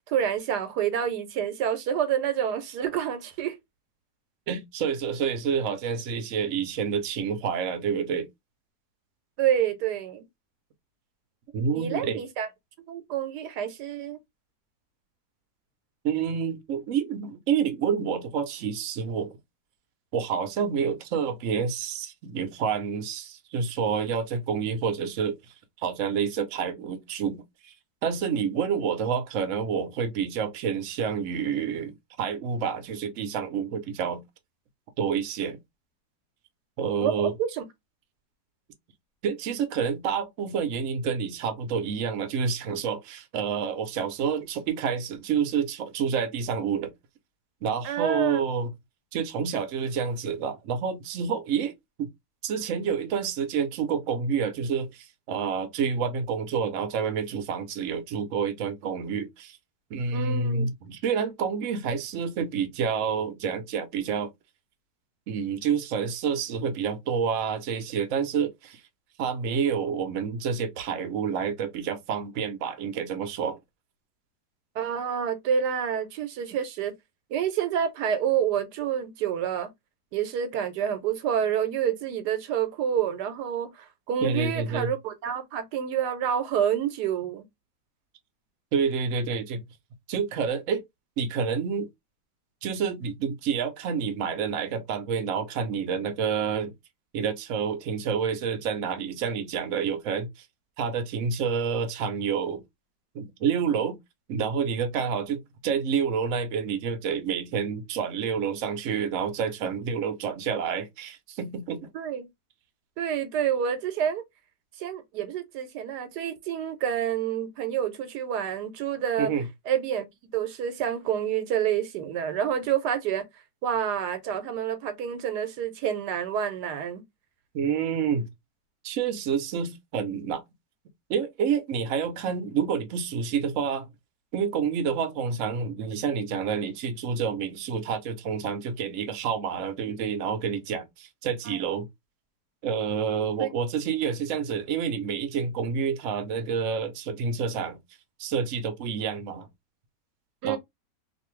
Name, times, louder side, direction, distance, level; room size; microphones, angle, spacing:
voice 1, 0.1-3.6 9.4-10.2 11.7-12.5 12.9-14.2 28.8-28.9 37.0-37.7 47.8-48.4 60.1-60.6 74.8-76.9 77.3-79.7 80.1-87.4 111.9-112.3 113.0-114.2 114.8-119.3 119.7-123.3 123.6-127.0 141.4-141.6 143.4-143.5 150.4-150.6, right 9 dB, 80° right, 1.2 m, -28 dB
voice 2, 4.5-8.3 11.5-12.2 16.0-19.3 20.1-25.4 25.8-27.7 28.0-34.2 35.0-35.6 36.8-37.3 39.2-46.9 47.6-48.7 49.1-51.7 52.0-52.1 52.4-59.6 59.9-64.3 65.3-68.8 69.2-73.6 84.2-84.9 88.7-89.6 90.1-90.8 91.2-91.9 92.6-96.7 97.1-100.4 100.8-102.6 103.1-104.0 104.3-111.9 119.2-119.5 127.5-128.3 128.8-130.4 131.1-133.9 134.3-141.9 142.6-147.8 148.2-149.5 150.4-150.6, right 6 dB, 60° right, 0.9 m, -28 dB
2.7 x 2.5 x 3.0 m
omnidirectional pair, 1.7 m